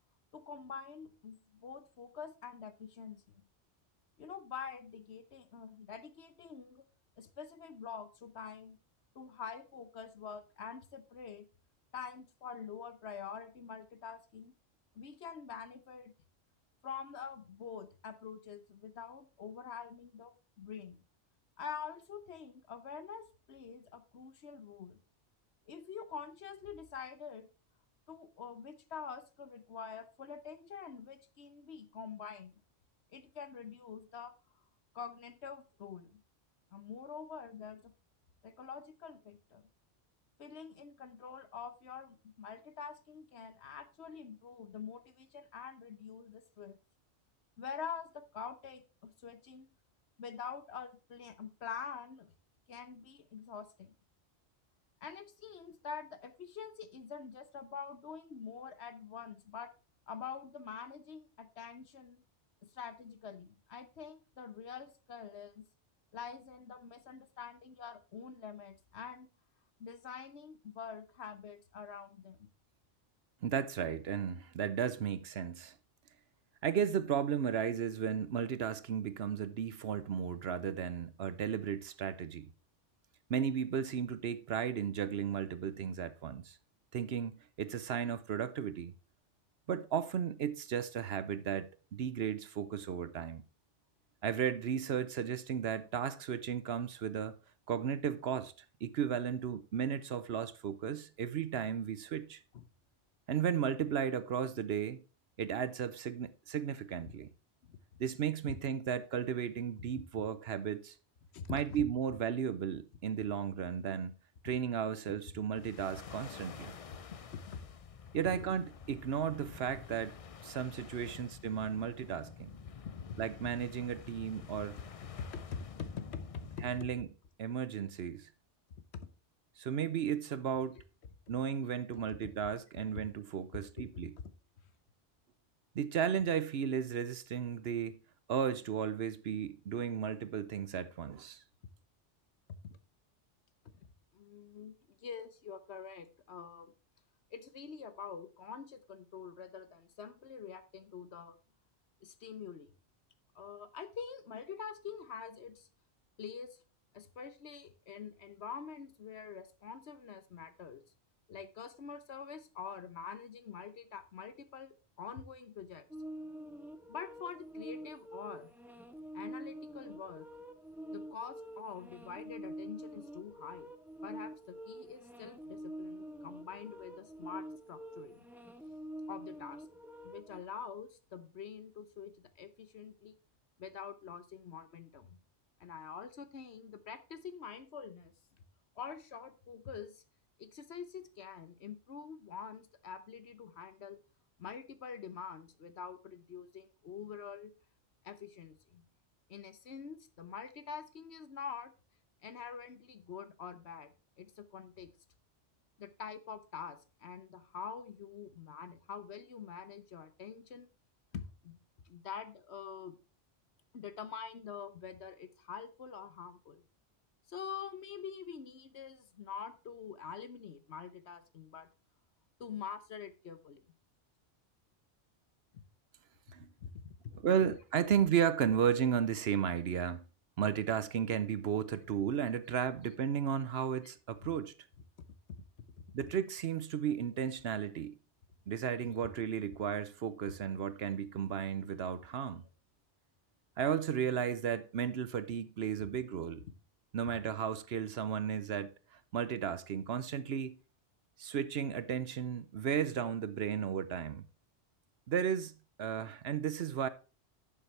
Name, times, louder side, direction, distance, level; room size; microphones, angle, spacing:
voice 1, 0.3-3.4 4.2-6.8 7.2-8.8 9.1-11.5 11.9-14.6 14.9-16.1 16.8-21.0 21.6-25.0 25.7-27.5 28.1-32.5 33.1-34.3 34.9-36.2 36.7-37.9 38.4-39.6 40.4-46.7 47.6-49.7 50.2-52.3 52.7-53.9 55.0-59.7 60.1-62.2 62.6-65.6 66.1-69.3 69.8-72.5 102.5-102.6 107.1-107.2 107.6-107.8 108.5-108.6 109.9-110.0 111.3-111.8 113.2-113.3 115.3-115.4 115.7-116.1 116.7-116.8 117.5-117.6 118.4-118.5 121.0-121.3 122.6-122.8 124.2-124.5 124.8-124.9 125.2-125.6 126.0-126.2 128.9-129.1 131.9-132.0 132.8-132.9 133.5-133.9 134.2-134.3 142.5-142.8 143.8-143.9 144.1-146.7 147.3-151.4 152.0-152.7 153.3-155.7 156.2-156.6 156.9-160.8 161.3-165.8 166.9-168.5 169.1-170.3 170.9-173.7 174.0-178.3 179.1-179.6 180.0-183.2 183.6-185.2 185.6-188.1 188.8-190.0 190.4-194.0 194.4-197.5 198.0-198.8 199.3-201.7 202.2-204.9 205.8-210.7 211.1-211.6 211.8-212.9 213.7-216.6 217.3-221.7 222.4-223.6 225.5-225.6 226.6-227.1 227.5-227.6 234.2-234.3 235.8-235.9 238.8-239.1 240.3-240.4 245.8-246.0, left 7 dB, 70° left, 1.2 m, -46 dB
voice 2, 73.4-75.7 76.6-82.5 83.3-86.6 86.9-88.9 89.7-93.4 94.2-97.4 97.7-98.5 98.8-102.4 103.3-105.0 105.4-107.3 108.0-110.9 111.5-114.1 114.4-116.7 118.1-120.2 120.4-122.5 123.2-124.8 126.6-127.1 127.4-128.3 129.6-130.8 131.3-134.1 135.7-138.0 138.3-141.4 226.3-226.5 227.2-230.1 230.4-234.5 235.9-238.0 238.5-242.4 243.6-246.4 246.9-248.7 249.1-250.6 251.2-254.2 255.1-255.5 255.8-256.9, right 8 dB, 65° right, 0.9 m, -34 dB
sound 1, 115.5-126.8, left 7 dB, 45° left, 0.5 m, -50 dB
sound 2, 165.9-180.4, right 1 dB, ahead, 0.6 m, -47 dB
11.0 x 7.1 x 3.2 m
omnidirectional pair, 1.2 m